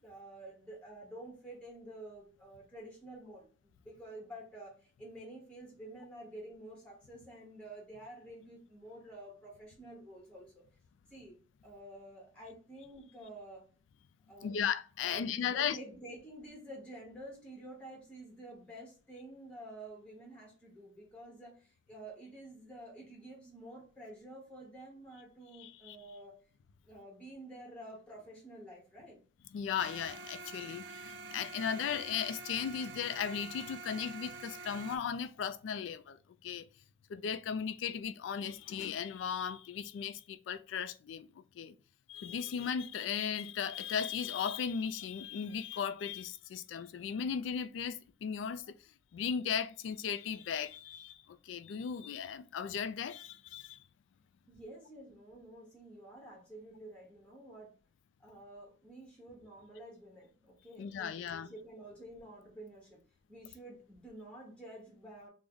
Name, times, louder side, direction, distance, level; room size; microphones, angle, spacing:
voice 1, 0.0-3.5 3.8-10.6 11.1-13.7 14.3-14.6 15.0-26.3 26.8-29.2 54.4-57.7 58.2-63.0 63.3-65.3, right 1 dB, 5° left, 0.8 m, -50 dB
voice 2, 14.4-15.8 25.6-26.0 29.5-36.7 37.1-41.3 41.6-41.8 42.1-48.7 49.1-53.8 60.8-61.5, left 7 dB, 85° left, 0.3 m, -36 dB
sound 1, 29.8-35.0, right 4 dB, 70° right, 0.5 m, -47 dB
3.4 x 2.0 x 3.5 m
head